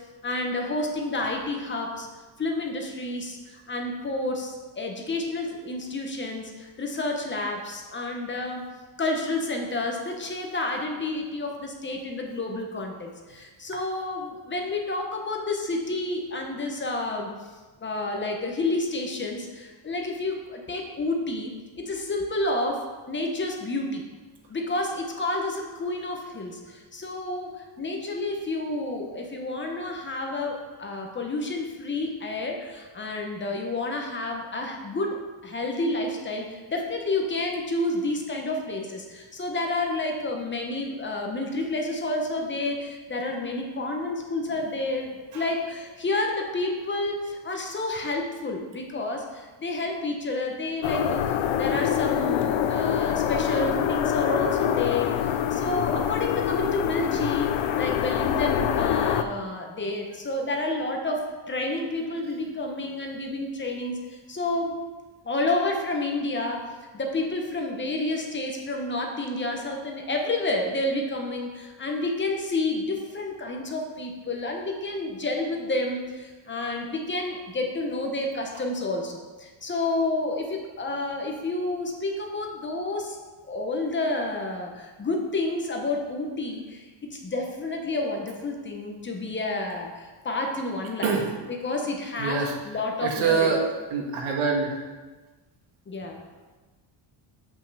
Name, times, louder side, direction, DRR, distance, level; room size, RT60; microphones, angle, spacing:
voice 1, 0.2-2.1 2.4-8.6 9.0-17.3 17.8-24.0 24.5-64.8 65.2-83.2 83.5-91.2 91.5-93.6 95.9-96.2, left 2 dB, 25° left, 2 dB, 1.0 m, -30 dB
sound 1, 50.8-59.2, left 9 dB, 70° left, 0.6 m, -25 dB
voice 2, 92.2-92.5 93.0-93.6 93.9-94.8, right 5 dB, 85° right, 1 dB, 1.7 m, -24 dB
5.7 x 5.6 x 6.8 m, 1.3 s
cardioid pair, 150°, 48 cm